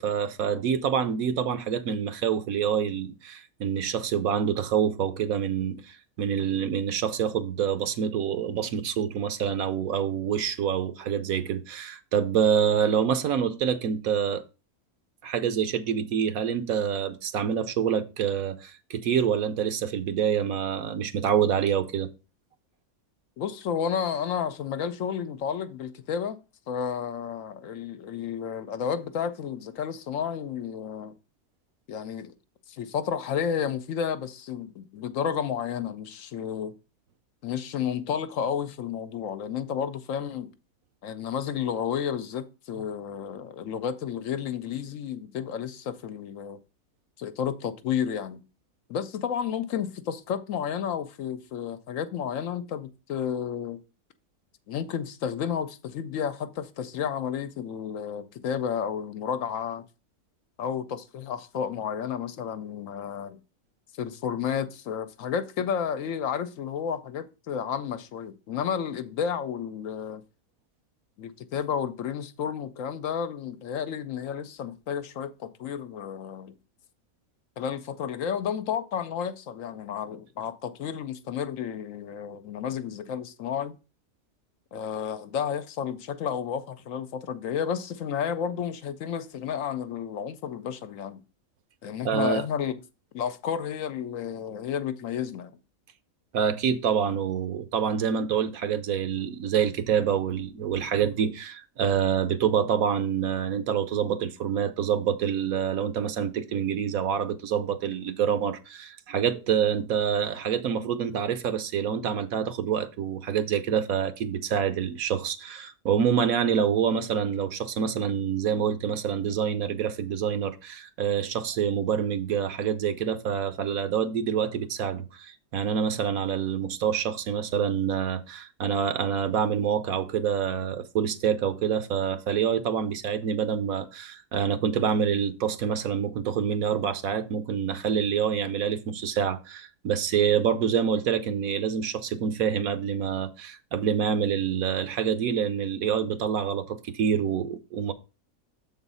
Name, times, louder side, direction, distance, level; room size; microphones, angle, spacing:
voice 1, 0.0-14.4 15.2-22.1 92.0-92.5 96.3-147.9, right 8 dB, 75° right, 1.2 m, -26 dB
voice 2, 23.4-26.4 26.7-31.1 31.9-32.3 32.7-36.7 37.4-40.5 41.0-46.6 47.2-48.4 48.9-53.8 54.7-59.8 60.6-63.4 64.0-70.2 71.2-76.5 77.6-83.8 84.7-91.2 91.8-92.7 93.1-95.6, left 8 dB, 70° left, 1.0 m, -31 dB
7.1 x 4.0 x 5.4 m
omnidirectional pair, 1.5 m